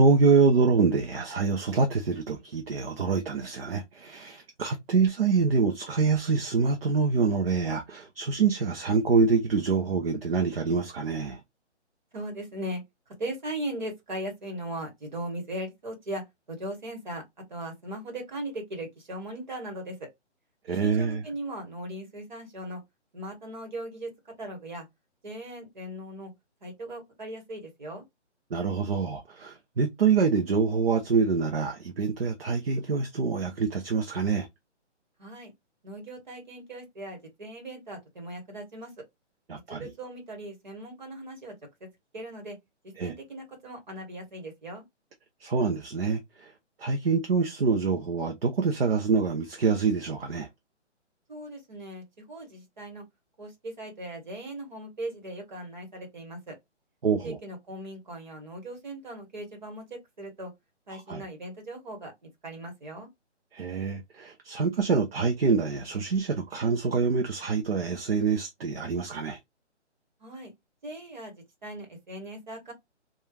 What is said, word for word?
農業用ドローンで野菜を育てていると聞いて驚いたんですよね。家庭菜園でも使いやすいスマート農業の例や、初心者が参考にできる情報源って何かありますかね？そうですね。家庭菜園で使いやすいのは自動水やり装置や土壌センサー、あとはスマホで管理できる気象モニターなどです。へ初心者向けえ、には農林水産省のスマート農業技術カタログや ジェーエー 全農のサイトがわかりやすいですよ。なるほど。ネット以外で情報を集めるなら、イベントや体験教室も役に立ちますかね？はい。農業体験教室や実演イベントはとても役立ちます。やっぱり。実物を見たり、専門家の話を直接聞けるので、実践ええ、的なコツも学びやすいですよ。そうなんですね。体験教室の情報はどこで探すのが見つけやすいでしょうかね？そうですね。地方自治体の公式サイトや ジェーエー のホームページでよく案内されています。ほうほう。地域の公民館や農業センターの掲示板もチェックすると、最新はい。のイベント情報が見つかりますよ。へえ。参加者の体験談や初心者の感想が読めるサイトや エスエヌエス ってありますかね？はい。ジェーエー や自治体の エスエヌエス アカ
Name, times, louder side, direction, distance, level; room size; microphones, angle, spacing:
voice 1, 0.0-11.4 20.7-21.2 28.5-34.5 39.5-39.9 43.0-43.1 45.4-46.5 46.8-50.5 57.0-57.4 61.1-61.2 63.5-69.4, right 5 dB, 55° right, 0.5 m, -25 dB
voice 2, 12.1-12.8 13.2-17.2 17.5-20.1 20.7-22.8 23.1-24.1 24.4-24.9 25.2-26.3 26.6-28.0 35.2-35.5 35.8-38.9 39.7-41.5 41.8-41.9 42.1-42.6 43.0-44.8 51.3-53.0 53.4-56.5 57.2-60.5 60.9-63.1 70.2-70.5 70.8-72.7, right 1 dB, 40° right, 1.2 m, -38 dB
3.2 x 2.3 x 2.2 m
hypercardioid pair, 175°, 36 cm